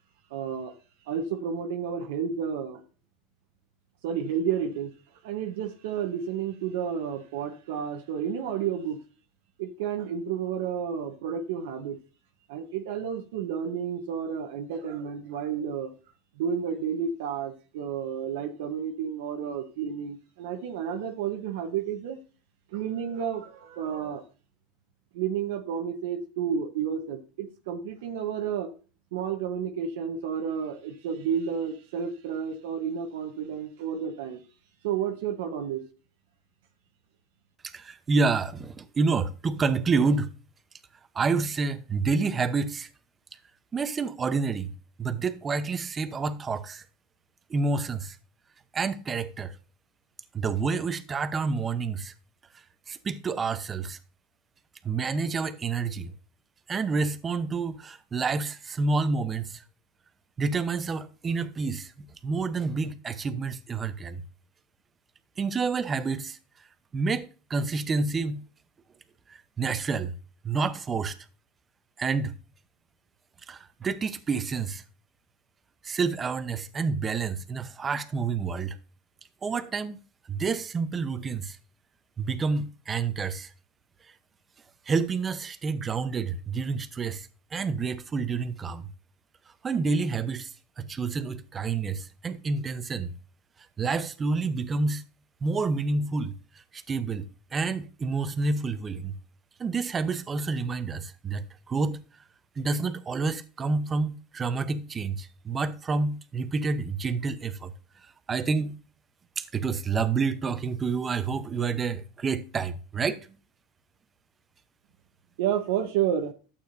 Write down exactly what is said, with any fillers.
uh, also promoting our health, uh, sorry, healthier eating. And it's just uh, listening to the podcast or any audiobooks, it can improve our uh, productive habits, and it allows to learnings or uh, entertainment while uh, doing a daily task uh, like commuting or uh, cleaning. And I think another positive habit is uh, cleaning up uh, cleaning up promises to yourself. It's completing our uh, small communications, or uh, it's a build a self trust or inner confidence over the time. So, what's your thought on this? Yeah, you know, to conclude, I would say daily habits may seem ordinary, but they quietly shape our thoughts, emotions, and character. The way we start our mornings, speak to ourselves, manage our energy, and respond to life's small moments determines our inner peace more than big achievements ever can. Enjoyable habits make consistency natural, not forced, and they teach patience, self awareness, and balance in a fast moving world. Over time, these simple routines become anchors, helping us stay grounded during stress and grateful during calm. When daily habits are chosen with kindness and intention, life slowly becomes more meaningful, stable, and emotionally fulfilling. And these habits also remind us that growth does not always come from dramatic change, but from repeated gentle effort. I think it was lovely talking to you. I hope you had a great time, right? Yeah, for sure.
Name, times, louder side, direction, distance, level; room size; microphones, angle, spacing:
voice 1, 0.3-0.7 1.1-2.8 4.0-4.9 5.2-9.0 9.6-12.0 12.5-15.9 16.4-22.2 22.7-24.2 25.1-28.7 29.1-34.4 34.8-35.8 115.4-116.3, right 8 dB, 80° right, 1.1 m, -31 dB
voice 2, 37.6-40.3 41.1-42.9 43.7-44.7 45.0-46.8 47.5-48.2 48.7-49.6 50.3-52.1 52.5-54.0 54.8-56.1 56.7-59.6 60.4-64.2 65.4-66.4 66.9-68.4 69.3-70.1 70.4-71.2 72.0-72.3 73.5-74.8 75.8-78.8 79.4-80.0 80.3-81.6 82.2-83.5 84.9-88.9 89.6-93.1 93.8-95.0 95.4-96.4 96.7-99.1 99.6-102.0 102.6-107.7 108.3-108.7 109.4-113.2, right 4 dB, 25° right, 0.9 m, -29 dB
11.5 x 8.6 x 2.7 m
supercardioid pair, 115°, 0 cm